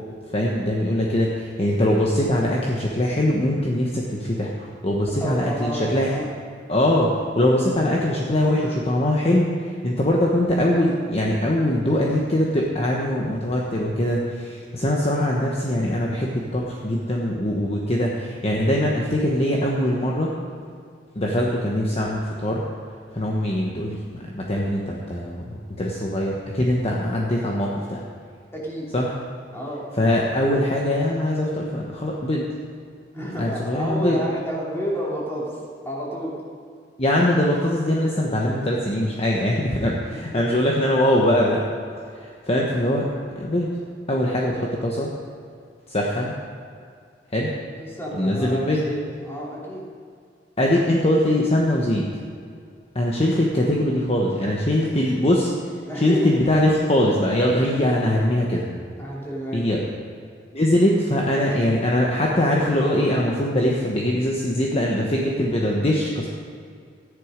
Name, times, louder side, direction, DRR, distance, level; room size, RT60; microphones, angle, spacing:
voice 1, 0.3-6.1 6.7-20.3 21.1-22.6 23.1-28.0 28.9-29.1 30.0-32.5 33.3-34.2 37.0-41.7 42.2-43.7 44.1-45.1 45.9-46.3 47.3-47.5 48.1-48.9 50.6-52.1 52.9-55.5 55.9-58.7 59.5-59.9 60.5-66.3, left 1 dB, 35° left, -2 dB, 1.2 m, -22 dB
voice 2, 5.2-6.3 28.5-28.9 29.5-29.8 33.1-35.6 35.8-36.3 39.8-40.4 47.7-49.8 55.8-56.3 59.0-59.8, equal, 15° left, -5 dB, 3.1 m, -30 dB
13.5 x 10.5 x 5.1 m, 2.2 s
head